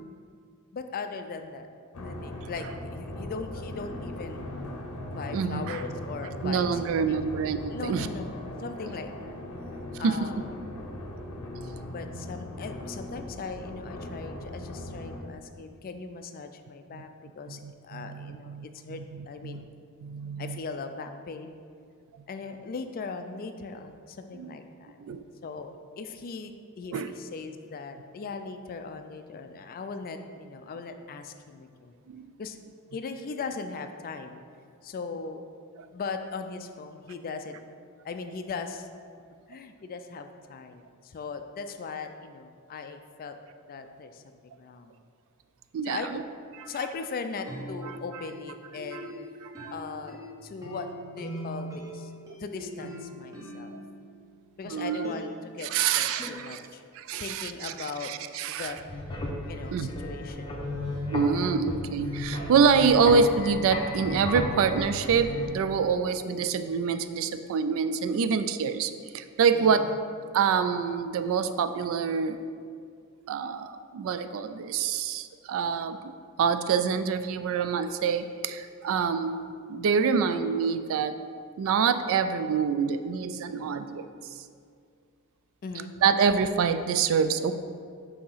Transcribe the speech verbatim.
But other than that, I think like you don't you don't even buy Mhm. flowers or No buy longer something. remember No, anything. no, no, something like that. Um, but some and sometimes I you know I try I just try to ask him, can you massage my back because uh you know it's hurt. I mean, I feel a back pain, and then later on, later on, something like that. So if he if he says that yeah later on later on, I will not you know I will not ask him again because he do- he doesn't have time. So but on his phone he doesn't. I mean he does he does have time. So that's why you know I felt that there's something wrong. So I Yeah. so I prefer not to open it and uh to what do you call this? To distance myself because I don't want to get stressed too much thinking about the you know situation. Mm, okay. Well, I always believe that in every partnership, there will always be disagreements and disappointments and even tears. Like what Mm-hmm. um, the most popular, uh, what I call this, uh, podcast interviewer, I might say, um, they remind me that not every wound needs an audience. Mm-hmm. Not every fight deserves a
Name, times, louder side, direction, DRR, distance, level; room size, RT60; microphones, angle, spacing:
voice 1, 0.7-1.7 2.0-4.4 5.2-6.8 7.1-7.3 7.7-8.3 8.6-9.3 10.0-10.8 11.9-17.1 17.4-19.0 19.3-19.6 20.4-21.5 22.3-25.0 25.4-25.7 26.0-31.9 32.4-32.6 32.9-34.4 34.8-35.4 35.9-37.6 38.0-38.9 39.5-43.4 43.7-44.2 44.5-44.9 45.8-46.2 46.7-49.1 49.7-52.1 52.4-53.7 54.6-56.8 57.2-58.1 58.4-58.8 59.5-60.6 69.5-69.9 85.6-86.0, left 4 dB, 40° left, 7 dB, 0.3 m, -39 dB
sound 1, 1.9-15.2, left 1 dB, 75° left, 0.7 m, -39 dB
voice 2, 5.3-5.8 6.4-8.1 10.0-10.2 17.5-19.0 19.4-19.6 20.0-20.6 24.4-24.5 25.0-25.2 26.9-27.1 32.1-32.3 45.7-46.0 47.9-48.0 48.9-49.0 49.4-49.7 53.7-53.8 54.7-55.1 55.6-56.6 56.9-58.7 59.7-59.9 61.1-69.9 70.3-72.4 73.3-76.0 76.4-81.1 81.6-84.1 86.0-87.5, right 6 dB, 65° right, 11 dB, 0.3 m, -26 dB
sound 2, 47.3-54.6 55.0-56.3, equal, 15° right, 1.0 m, -42 dB
sound 3, 58.8-65.5, left 1 dB, 20° left, 0.8 m, -34 dB
6.2 x 2.9 x 5.5 m, 2.2 s
head